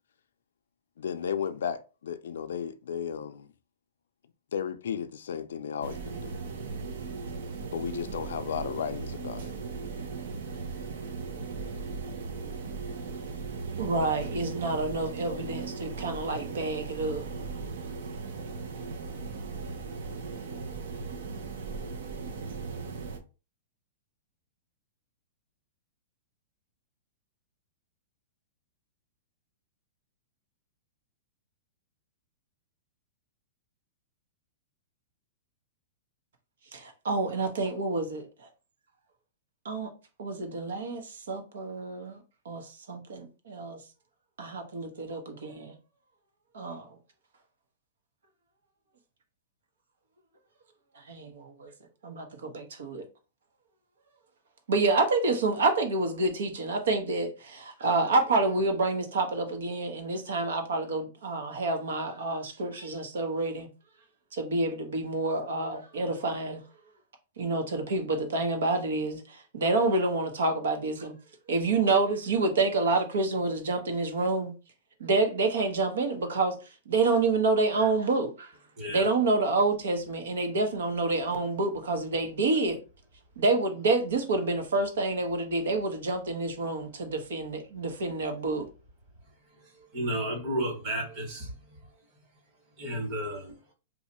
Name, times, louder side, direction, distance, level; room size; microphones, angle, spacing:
voice 1, 1.0-3.5 4.5-6.4 7.7-9.5, left 7 dB, 85° left, 0.4 m, -34 dB
sound 1, 5.8-23.2, right 4 dB, 65° right, 0.7 m, -37 dB
voice 2, 13.8-17.3 36.7-38.3 39.6-39.9 40.2-42.2 42.4-43.8 44.4-45.7 46.5-46.9 50.9-51.7 52.0-53.0 54.7-63.7 64.3-66.6 67.4-71.2 71.5-74.5 75.0-78.5 78.9-82.8 83.4-88.7, right 3 dB, 85° right, 1.0 m, -28 dB
voice 3, 89.9-91.5 92.8-93.5, right 1 dB, 30° right, 1.3 m, -32 dB
2.7 x 2.4 x 4.1 m
supercardioid pair, 170°, 0 cm